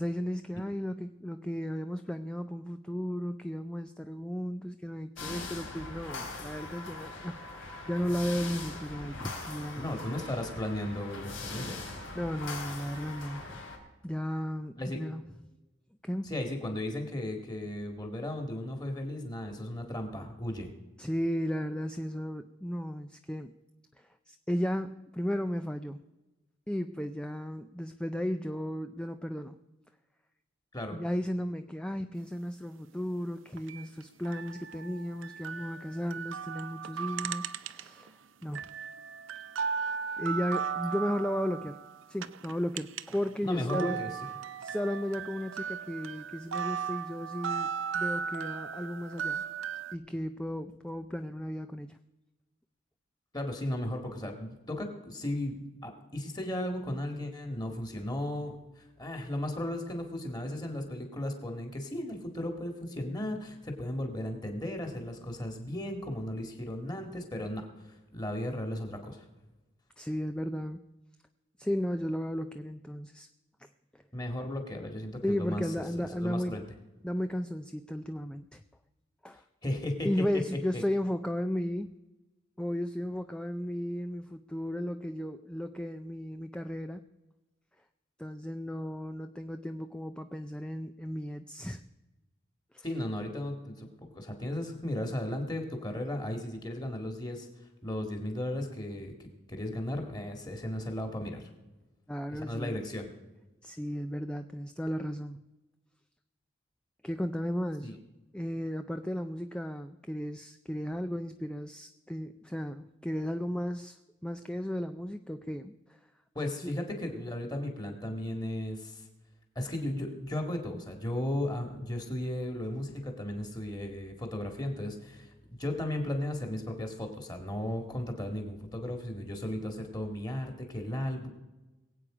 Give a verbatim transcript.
dicen es que, ay, lo que, lo que habíamos planeado para un futuro, que íbamos a estar juntos, que no hay que ver, pero pues no, la verdad yo no, ya no la veo en mi futuro. No, tú no estarás planeando volver con ella. No, no, no, la verdad no. Ya, ahí sí, no. ¿Qué? Sí, ahí sí, cuando dicen que, que volver a donde uno fue feliz, nada, eso es una trampa, huye. Sí, la verdad sí, eso, no, es que ella primero me falló y pues ya después de ahí yo, yo no perdono. Claro. Ya diciéndome que, ay, piensa en nuestro futuro, que nuestros planes que teníamos, que vamos a casarnos, tener muchos hijos. No. Ella, yo mejor la voy a bloquear. Sí, la voy a bloquear. Porque no, yo estoy hablando, sí. estoy hablando ya con una chica que, que sí me gusta y yo sí veo que va algo más allá y que puedo, puedo planear una vida con ella. Claro, sí, no, mejor porque, o sea, toca, si ah, hiciste ya algo con alguien, no funcionó, eh, lo más probable es que no funcione. A veces en las películas ponen que sí, en el futuro puede funcionar, se pueden volver a entender, hacer las cosas bien, como no lo hicieron antes, pero no, la vida real es otra cosa. Sí, es verdad. Sí, no, yo la voy a bloquear entonces. Mejor bloquearla, yo siento que sí, es lo porque más, anda, anda, es, es anda, lo más muy, frente. Anda muy cansoncita últimamente. Y ves, yo estoy enfocado en mí. Oh, yo estoy enfocado en mí, en mi futuro, en lo que yo, lo que mi, mi carrera. Entonces no, no tengo tiempo como para pensar en, en mi ex. Sí, no, no, ahorita no, o sea, tienes que mirar hacia adelante tu carrera. Ahí sí, si quieres ganar los diez los diez mil dólares que, que querías ganar, ese, ese no es el lado para mirar. Claro, esa no sí. es la dirección. Sí, es verdad, tienes toda la razón. ¿Qué contame más? Sí. Eh, aparte de la música, ¿querés, querés algo? ¿Inspiras? Te, o sea, ¿querés algo más, más que eso de la música o qué? Pues fíjate que ahorita mi plan también es... Es que yo, yo, yo hago de todo, o sea, yo, ah, yo estudié lo de música, también estudié fotografía, entonces yo también planeo hacer mis propias fotos, o sea, no contratar a ningún fotógrafo, sino yo solito hacer todo mi arte, que el álbum,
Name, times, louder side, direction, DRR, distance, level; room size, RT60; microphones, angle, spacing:
voice 1, 0.0-9.9 12.2-13.6 14.0-15.2 16.0-16.4 21.0-23.5 24.0-26.0 26.7-29.6 30.9-38.1 38.4-38.6 40.2-41.8 42.1-44.0 44.6-47.7 47.9-49.4 49.9-52.0 70.0-70.8 71.6-73.3 73.9-74.0 75.2-76.6 77.0-78.6 79.2-79.4 80.0-81.9 82.6-87.0 88.2-91.8 92.7-92.8 102.1-102.9 103.6-105.4 107.0-108.0 108.3-114.0 114.2-115.7 116.6-116.7, equal, 5° left, 8 dB, 0.4 m, -34 dB
sound 1, 5.2-13.8, left 3 dB, 75° left, 3.5 m, -41 dB
voice 2, 9.8-11.9 14.8-15.0 16.2-20.7 30.7-31.0 43.4-44.1 53.3-58.5 59.0-67.7 68.1-69.2 74.1-75.8 76.1-76.6 79.6-80.8 92.8-97.5 97.8-101.5 102.3-103.1 107.8-108.0 116.4-119.0 119.6-131.3, left 1 dB, 20° left, 4 dB, 2.0 m, -35 dB
sound 2, 33.6-38.1 38.4-43.3 43.6-50.0, right 6 dB, 75° right, 0.5 m, -36 dB
21.5 x 8.6 x 5.0 m, 1.1 s
head